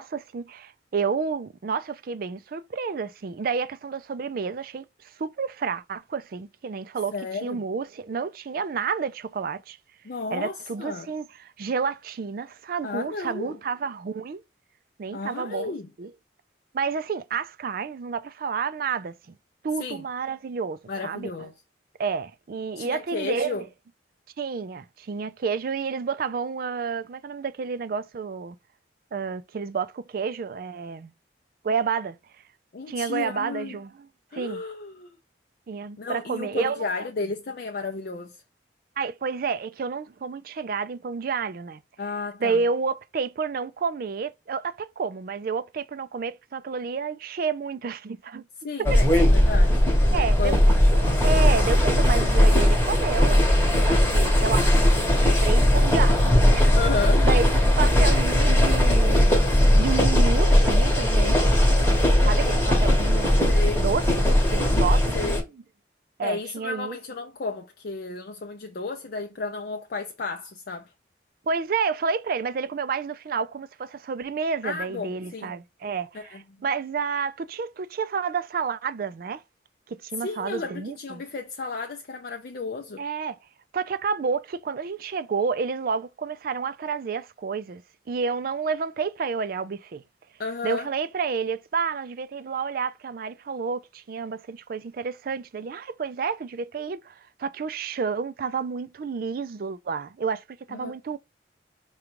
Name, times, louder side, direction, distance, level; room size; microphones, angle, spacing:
voice 1, 0.0-7.1 7.4-9.8 10.3-14.4 15.0-15.7 16.0-16.1 16.7-19.4 19.6-21.3 22.0-23.6 24.4-28.6 29.1-31.1 31.6-32.2 32.9-33.9 34.3-34.6 35.7-36.8 39.0-41.8 42.4-48.4 48.9-49.3 50.1-50.6 50.9-55.1 55.4-56.7 57.2-61.4 62.1-64.3 64.5-65.4 66.2-67.0 71.5-79.4 79.9-81.2 83.0-83.4 83.7-87.8 88.1-90.0 90.6-101.2, right 5 dB, 50° right, 0.4 m, -30 dB
voice 2, 7.1-7.6 10.0-11.1 12.8-13.6 15.1-15.9 19.8-20.0 20.9-21.5 22.8-23.6 32.7-33.8 34.3-35.2 36.0-38.4 42.0-42.6 48.6-50.9 56.7-57.3 63.5-63.8 65.1-65.5 66.2-70.9 74.6-75.5 76.1-76.4 80.2-83.0 90.4-90.9 100.7-100.9, left 4 dB, 55° left, 0.5 m, -33 dB
sound 1, 48.8-65.4, left 1 dB, 10° left, 1.1 m, -19 dB
5.0 x 2.3 x 2.9 m
head